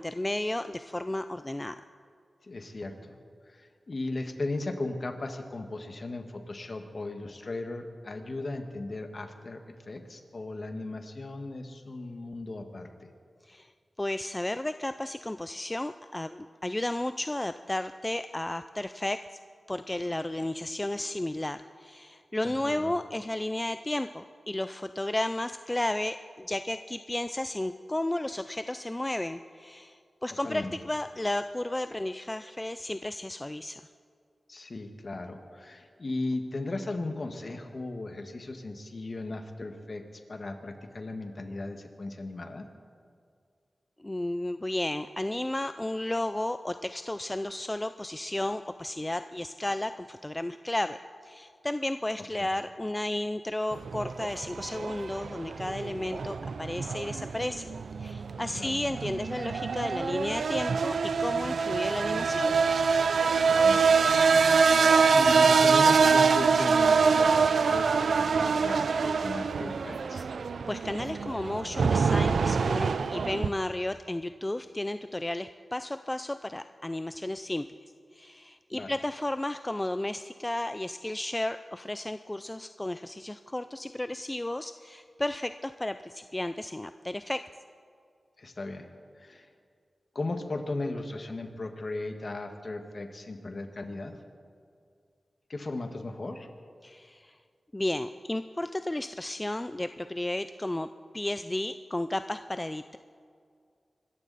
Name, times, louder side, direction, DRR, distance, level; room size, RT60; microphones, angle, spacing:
voice 1, 0.0-1.8 13.4-13.7 14.0-19.2 19.7-33.8 44.0-51.0 51.2-57.7 58.0-62.5 70.7-77.7 78.1-87.4 96.8-97.4 97.7-100.9 101.1-103.0, left 1 dB, 20° left, 10 dB, 0.4 m, -33 dB
voice 2, 2.4-3.1 3.5-13.1 22.4-22.9 30.3-30.7 34.5-42.7 52.4-52.5 58.5-58.7 63.5-64.0 65.1-70.3 78.7-78.9 88.4-88.9 89.1-89.5 90.1-94.1 95.5-96.5, left 2 dB, 50° left, 5 dB, 1.6 m, -37 dB
sound 1, 53.7-73.5, right 5 dB, 90° right, 0.4 m, -25 dB
25.0 x 14.0 x 4.1 m, 2.3 s
wide cardioid pair, 80°, 0 cm